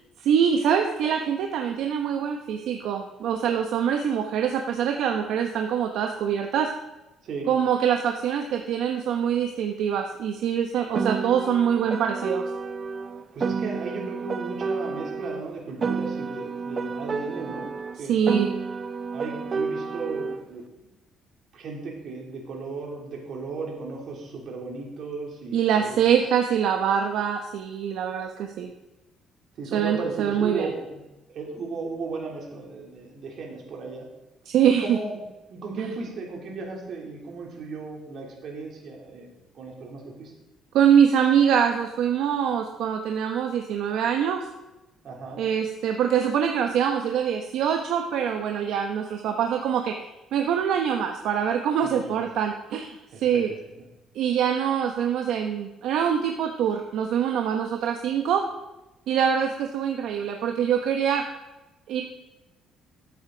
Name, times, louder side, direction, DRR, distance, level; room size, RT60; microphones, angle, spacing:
voice 1, 0.2-6.7 7.5-12.4 18.1-18.5 25.5-28.7 29.7-30.7 34.5-35.0 35.8-35.9 40.7-44.5 45.4-49.9 50.3-53.5 54.1-58.4 59.1-61.2 61.9-62.0, right 8 dB, 75° right, 4 dB, 0.9 m, -24 dB
Piano, 10.9-15.4 15.8-20.4, right 5 dB, 35° right, 0.6 m, -30 dB
voice 2, 13.3-17.7 18.0-18.2 19.1-20.9 21.5-26.0 29.6-31.0 31.3-34.1 34.8-35.2 35.5-40.3 45.0-45.4 51.8-52.2 53.1-53.8, right 4 dB, 55° right, -1 dB, 3.1 m, -36 dB
13.0 x 8.0 x 3.9 m, 1.0 s
cardioid pair, 125°, 0 cm